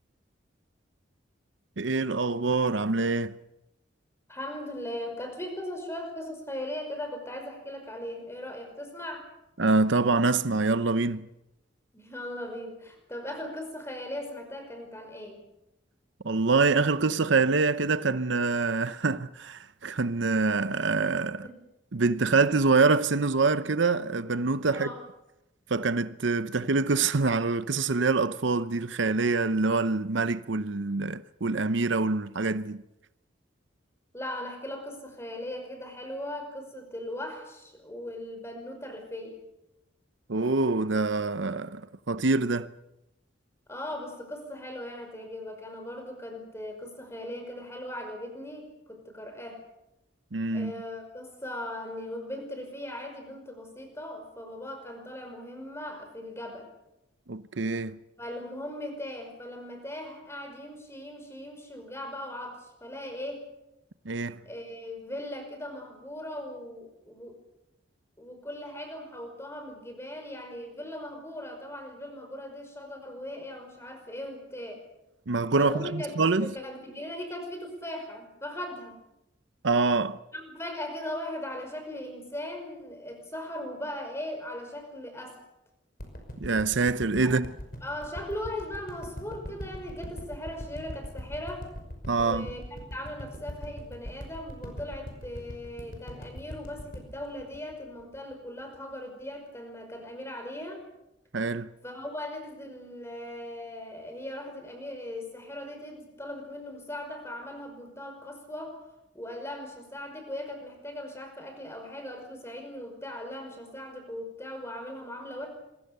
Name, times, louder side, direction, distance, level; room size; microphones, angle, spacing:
voice 1, 1.8-3.4 9.6-11.3 16.2-21.5 21.9-24.9 25.7-32.8 40.3-41.8 42.1-42.7 50.3-50.7 57.3-58.0 64.1-64.4 75.3-76.5 79.6-80.2 86.4-87.5 92.1-92.5 101.3-101.7, right 3 dB, 75° right, 0.8 m, -25 dB
voice 2, 4.3-9.3 11.9-15.4 21.4-21.6 24.7-25.0 34.1-39.4 43.7-49.6 50.5-56.7 58.2-63.5 64.5-67.4 68.2-74.8 75.6-79.0 80.3-85.4 87.2-87.4 87.8-91.7 92.2-92.6 92.9-100.8 101.8-108.9 109.1-115.5, left 1 dB, 15° left, 5.5 m, -39 dB
sound 1, 86.0-98.3 98.7-98.8, equal, 50° left, 5.5 m, -41 dB
27.0 x 22.5 x 6.8 m
head